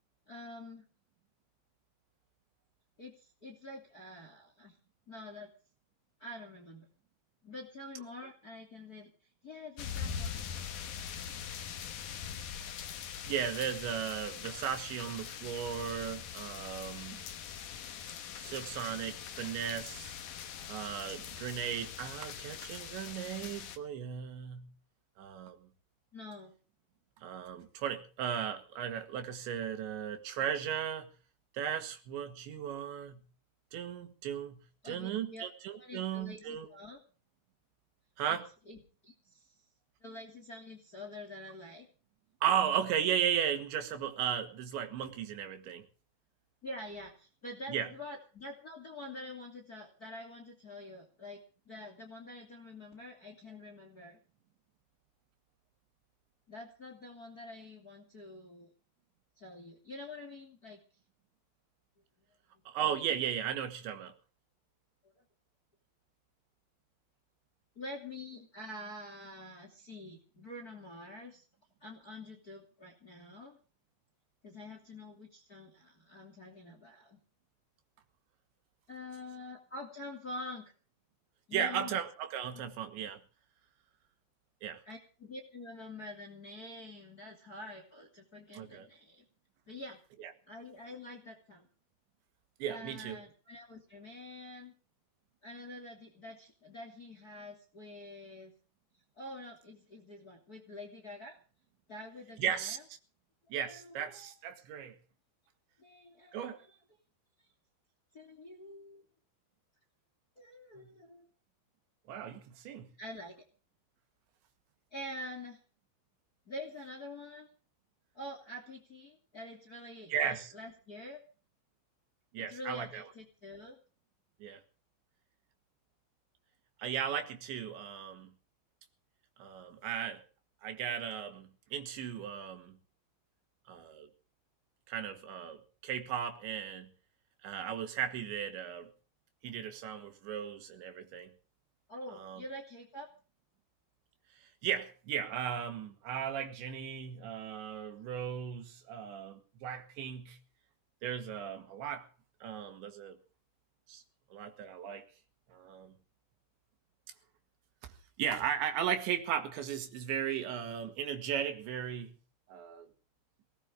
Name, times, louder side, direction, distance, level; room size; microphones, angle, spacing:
voice 1, 0.3-0.9 3.0-4.8 5.1-5.5 6.2-6.9 7.4-9.1 9.4-10.6 17.1-17.2 26.1-26.5 34.8-37.0 38.3-38.4 38.7-39.5 40.0-41.9 46.6-51.4 51.7-54.2 56.5-58.7 59.4-60.8 65.0-65.1 67.8-71.4 71.8-73.6 74.4-77.2 78.9-80.7 81.5-81.9 84.8-89.2 89.7-90.0 90.4-91.7 92.7-94.7 95.4-98.5 99.2-101.4 101.9-102.8 103.5-104.3 105.8-106.8 108.1-109.1 110.4-111.3 113.0-113.4 114.9-115.6 116.5-117.5 118.1-121.2 122.4-123.8 141.9-143.1, left 1 dB, 25° left, 2.6 m, -47 dB
sound 1, 9.8-23.8, left 8 dB, 60° left, 2.3 m, -42 dB
voice 2, 13.3-17.2 18.4-20.2 20.7-24.7 25.2-25.6 27.2-31.1 31.5-33.2 33.7-36.7 38.2-38.5 42.4-45.8 47.7-47.9 62.7-64.1 81.5-83.2 84.6-84.8 88.5-88.9 92.6-93.2 102.4-102.8 103.5-105.0 106.3-106.6 110.8-110.9 112.1-112.9 120.1-120.5 122.3-123.1 124.4-124.6 126.8-128.3 129.4-130.2 130.6-132.8 133.7-134.1 134.9-136.9 137.4-138.9 139.4-141.3 142.1-142.4 144.6-150.4 151.0-152.1 152.4-153.2 153.9-154.0 154.3-155.1 155.5-155.9 157.8-157.9 158.2-162.1 162.5-162.9, right 9 dB, 85° right, 4.3 m, -36 dB
19.5 x 19.0 x 3.7 m
omnidirectional pair, 5.1 m